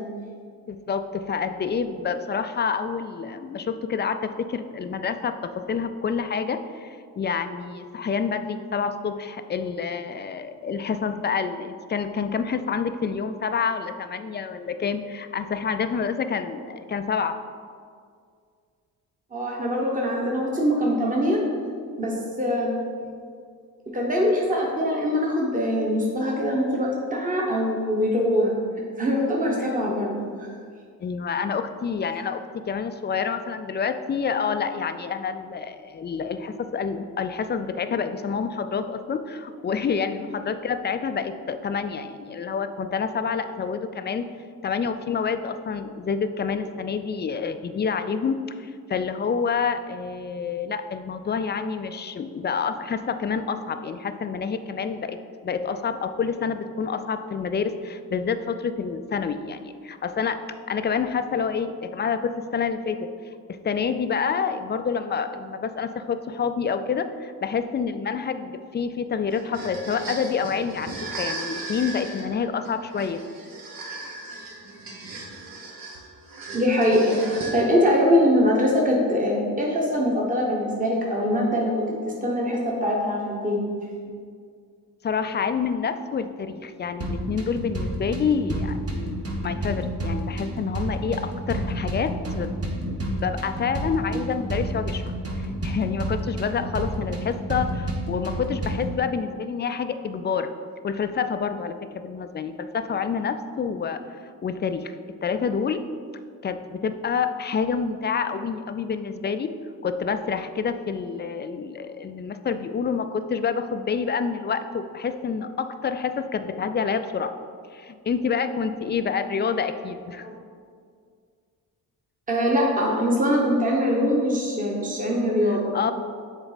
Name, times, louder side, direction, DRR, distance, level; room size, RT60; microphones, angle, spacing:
voice 1, 0.7-5.3 5.7-17.4 29.6-29.7 31.0-44.3 44.6-55.2 55.4-60.4 60.7-63.1 63.5-73.2 85.0-100.5 100.8-104.0 104.4-105.0 105.2-105.8 106.4-109.5 109.8-117.3 117.7-120.3 125.5-125.9, left 6 dB, 30° left, 9 dB, 0.4 m, -28 dB
voice 2, 19.3-21.4 22.0-22.8 23.9-28.5 29.0-30.1 30.4-30.5 76.5-81.7 82.0-83.7 120.2-120.3 122.3-125.7, equal, 20° right, -2 dB, 1.2 m, -23 dB
sound 1, 69.3-77.9, right 2 dB, 60° right, 1.2 m, -37 dB
sound 2, 87.0-99.0, right 1 dB, 40° right, 1.4 m, -30 dB
6.9 x 4.0 x 4.0 m, 2.1 s
cardioid pair, 75°, 38 cm